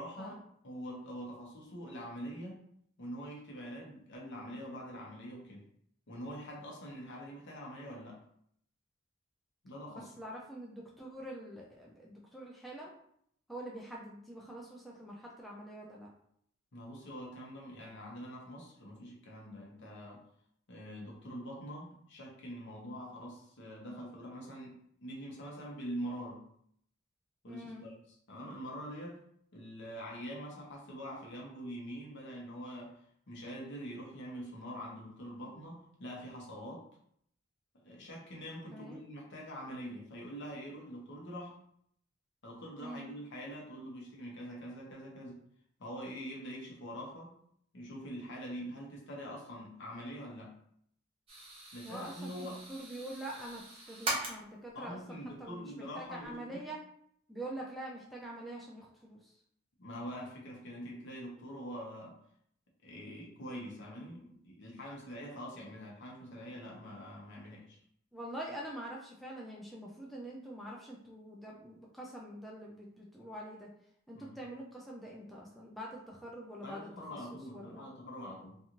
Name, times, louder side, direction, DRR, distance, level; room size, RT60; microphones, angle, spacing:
voice 1, 0.0-2.6 3.0-5.6 6.1-8.2 9.6-10.1 16.7-20.2 20.7-26.4 27.4-27.9 28.3-29.2 29.5-36.9 37.7-41.6 42.4-45.4 45.8-47.3 47.7-50.5 51.7-52.6 54.7-56.7 59.8-62.2 62.8-67.8 74.1-74.5 76.6-78.6, equal, 60° left, -2 dB, 0.8 m, -44 dB
voice 2, 9.9-12.9 13.5-16.1 27.5-27.9 38.7-39.0 42.8-43.1 51.8-53.6 53.9-55.6 56.0-56.8 57.3-59.3 68.1-73.7 74.1-76.9 77.5-77.9, right 1 dB, ahead, -4 dB, 0.3 m, -45 dB
Sony Cassette Recorder button presses hiss, 51.3-54.4 55.6-55.8 56.2-56.4, right 2 dB, 30° right, 0.7 m, -41 dB
2.5 x 2.5 x 2.9 m, 0.68 s
head